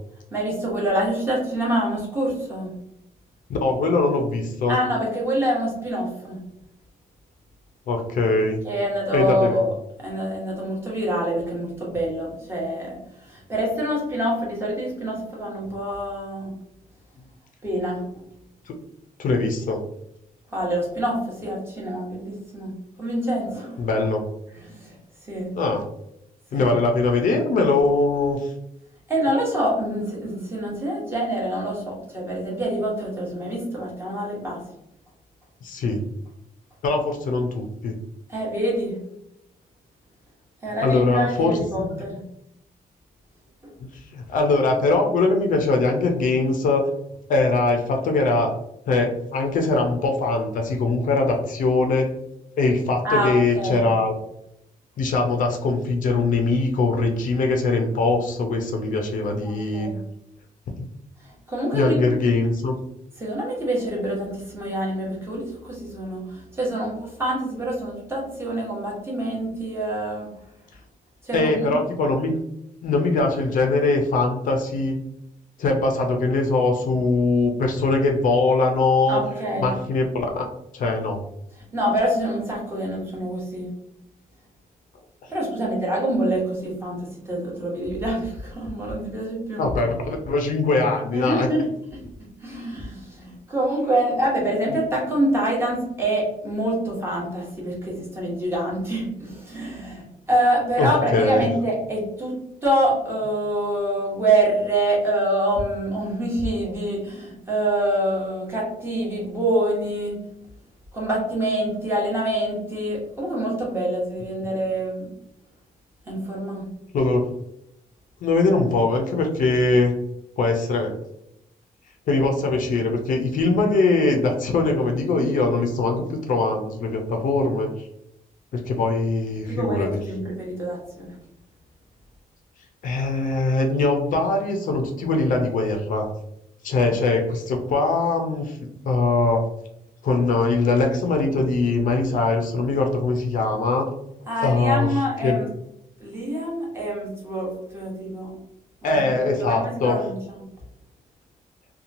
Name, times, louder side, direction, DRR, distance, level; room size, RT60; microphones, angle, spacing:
voice 1, 0.3-2.8 4.7-6.4 8.6-9.7 10.0-16.6 17.6-18.2 20.5-23.9 24.5-25.6 26.5-26.7 29.1-34.6 38.3-39.0 40.6-42.3 43.6-43.7 53.0-53.9 59.4-60.0 61.2-62.1 63.2-70.3 71.2-71.7 79.1-79.8 81.6-83.7 85.3-89.7 91.1-92.1 92.4-110.2 110.9-115.1 116.1-116.7 129.5-131.2 144.3-145.5 146.0-148.4 148.8-150.5, right 1 dB, 15° right, -4 dB, 0.9 m, -26 dB
voice 2, 3.5-4.8 7.9-8.6 9.1-9.6 18.7-18.8 19.2-19.8 23.8-24.2 25.6-25.8 26.5-28.5 35.6-36.0 36.8-38.0 40.8-41.6 44.1-46.9 47.3-48.5 48.9-52.1 52.6-54.1 55.0-59.9 60.8-60.9 61.7-62.8 71.3-72.3 72.8-74.9 75.6-79.2 79.6-80.4 80.7-81.2 89.6-91.5 100.8-101.5 116.9-117.3 118.2-119.9 120.4-120.9 122.1-127.7 128.5-130.0 132.8-136.1 136.6-138.6 138.9-139.4 140.0-143.9 144.4-144.9 145.2-145.4 148.8-150.0, left 3 dB, 65° left, 3 dB, 0.5 m, -21 dB
2.9 x 2.2 x 2.6 m, 0.79 s
wide cardioid pair, 175°, 15 cm